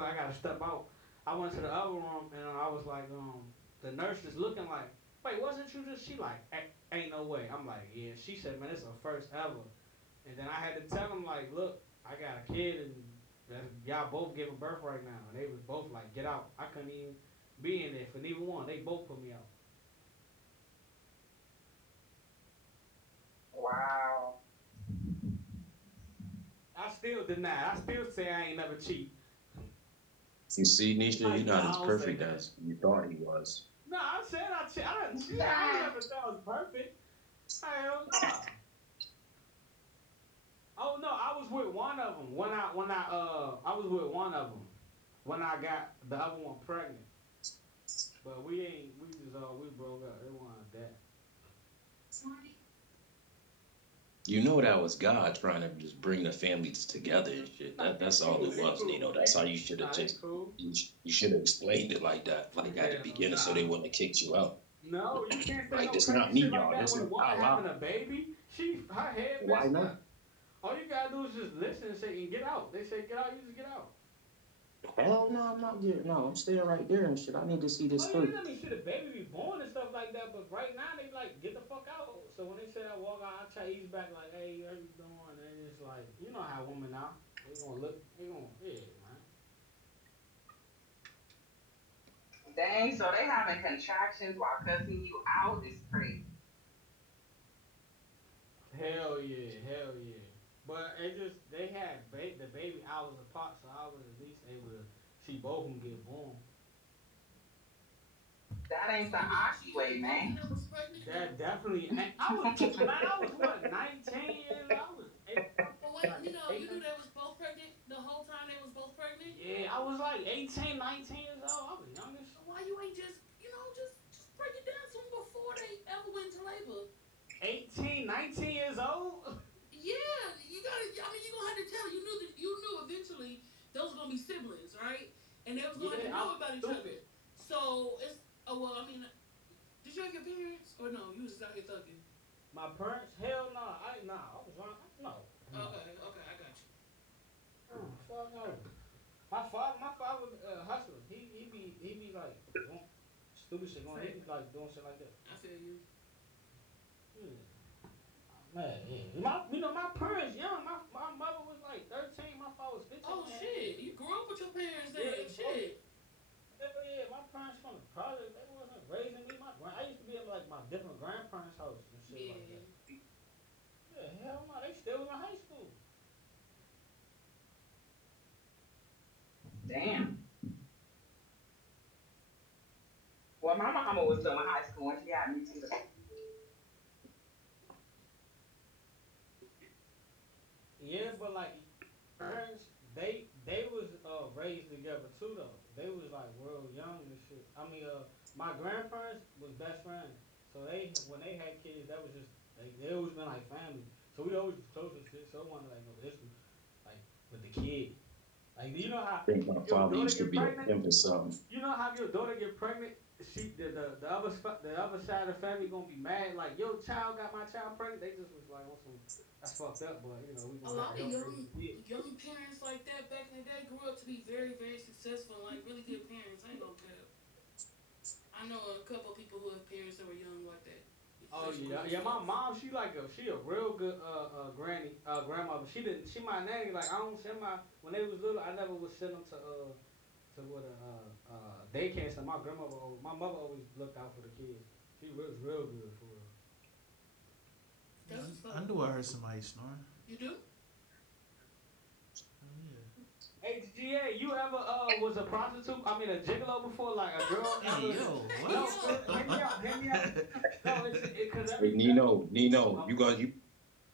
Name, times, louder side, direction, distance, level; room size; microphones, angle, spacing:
voice 1, 0.0-3.5 3.8-4.9 5.2-6.6 6.9-9.7 10.2-11.7 12.0-13.2 13.5-17.1 17.6-19.4 26.7-29.0 29.5-29.7 31.2-32.3 33.9-36.9 37.6-38.5 40.8-44.7 45.2-47.0 48.2-50.9 57.8-57.9 58.2-59.3 59.8-60.6 62.6-63.6 64.8-69.9 70.6-73.9 78.0-87.2 87.4-89.2 98.7-100.3 100.6-104.8 105.2-106.4 111.1-115.7 116.1-116.2 116.5-116.8 119.3-122.3 127.4-129.4 135.8-136.2 136.6-136.9 142.5-145.7 147.7-148.7 149.3-152.4 152.6-152.8 153.4-155.1 157.1-157.5 158.3-163.7 165.0-165.6 166.6-171.8 172.1-172.6 173.9-175.7 190.8-191.6 192.2-198.1 198.3-200.1 200.5-202.3 202.6-203.8 204.1-206.3 206.8-207.0 207.3-207.9 208.6-209.2 209.7-210.7 211.5-212.9 213.2-219.0 219.4-221.7 231.3-239.8 240.4-244.6 245.0-246.3 253.4-258.0 258.5-260.0 260.6-262.0 262.8-262.9, right 1 dB, 15° right, 1.9 m, -41 dB
voice 2, 23.5-24.3 24.9-25.6 35.1-35.9 92.4-96.2 108.7-110.5 111.9-112.0 179.5-180.5 183.4-186.4, left 2 dB, 15° left, 2.3 m, -35 dB
voice 3, 30.5-33.6 37.5-37.6 38.1-38.3 47.9-48.1 52.2-52.4 54.2-60.1 60.6-62.9 63.2-64.5 65.7-67.6 69.4-69.9 74.8-78.3 113.4-113.5 127.3-127.4 209.3-211.4 261.6-263.3, right 4 dB, 50° right, 0.8 m, -31 dB
voice 4, 109.1-111.3 112.2-112.4 112.7-112.8 115.8-119.3 122.3-126.9 129.7-136.9 137.4-138.2 138.5-139.1 139.8-142.0 145.5-146.6 153.9-154.3 155.2-155.8 163.0-165.7 172.1-172.7 220.6-227.1 228.3-230.8 231.2-232.2 248.1-248.7 250.1-250.4 257.2-259.8, left 3 dB, 40° left, 1.6 m, -44 dB
voice 5, 248.1-249.8 252.4-252.9 257.6-258.6 258.9-259.4 259.9-260.2 260.6-261.0, right 3 dB, 80° right, 1.1 m, -38 dB
6.3 x 4.1 x 3.6 m
head